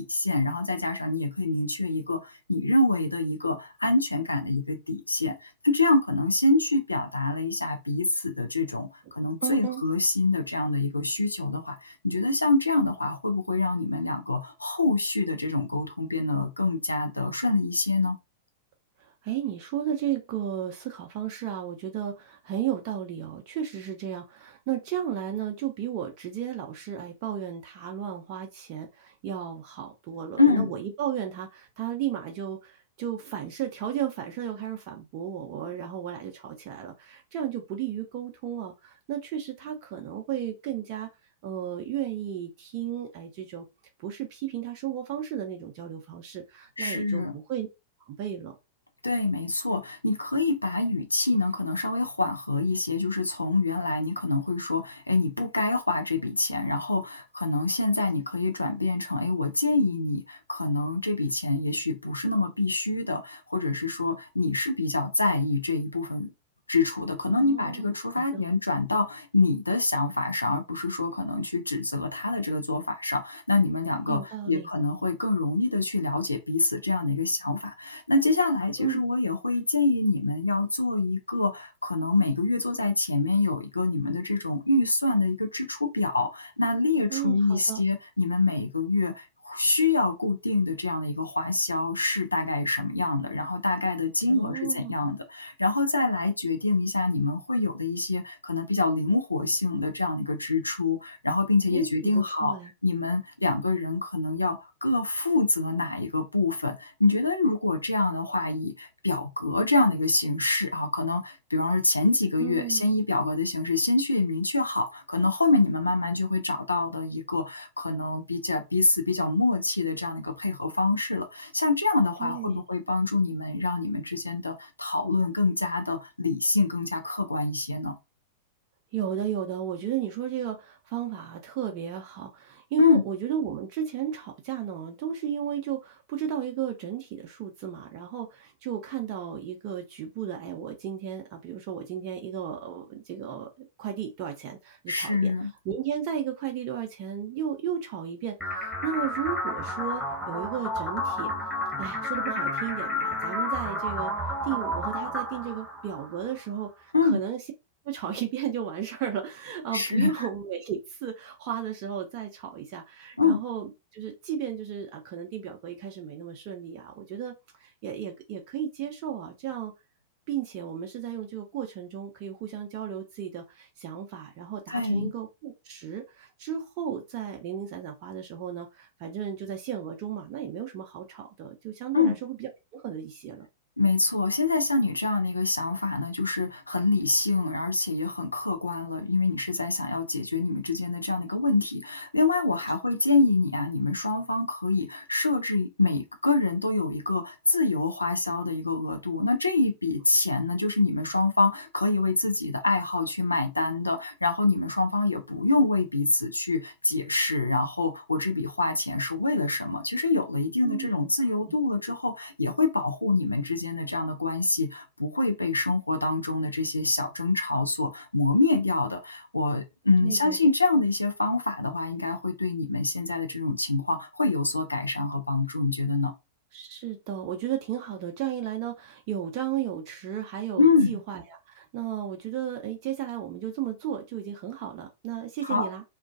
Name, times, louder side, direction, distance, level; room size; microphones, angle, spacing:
voice 1, 0.0-18.2 30.4-30.7 46.8-47.3 49.0-66.3 66.7-102.5 102.8-128.0 132.8-133.0 144.9-145.5 156.9-157.2 159.7-160.3 163.2-163.4 174.7-175.1 181.9-182.2 183.8-226.1 230.6-231.0 235.4-235.7, left 3 dB, 85° left, 0.3 m, -26 dB
voice 2, 9.4-9.8 19.0-41.1 41.4-43.7 44.0-47.7 48.0-48.5 67.3-68.4 74.1-74.7 78.8-79.0 87.1-87.8 94.3-95.1 101.7-102.7 112.4-112.8 122.2-122.6 128.9-145.3 145.7-151.3 151.8-154.1 154.4-157.4 157.9-169.7 170.3-183.5 210.6-211.1 211.5-211.6 220.0-220.4 226.5-231.2 231.5-235.8, right 10 dB, 40° right, 0.5 m, -34 dB
sound 1, 148.4-156.4, left 1 dB, 5° left, 1.0 m, -31 dB
2.3 x 2.2 x 2.4 m
figure-of-eight pair, 95°, 0 cm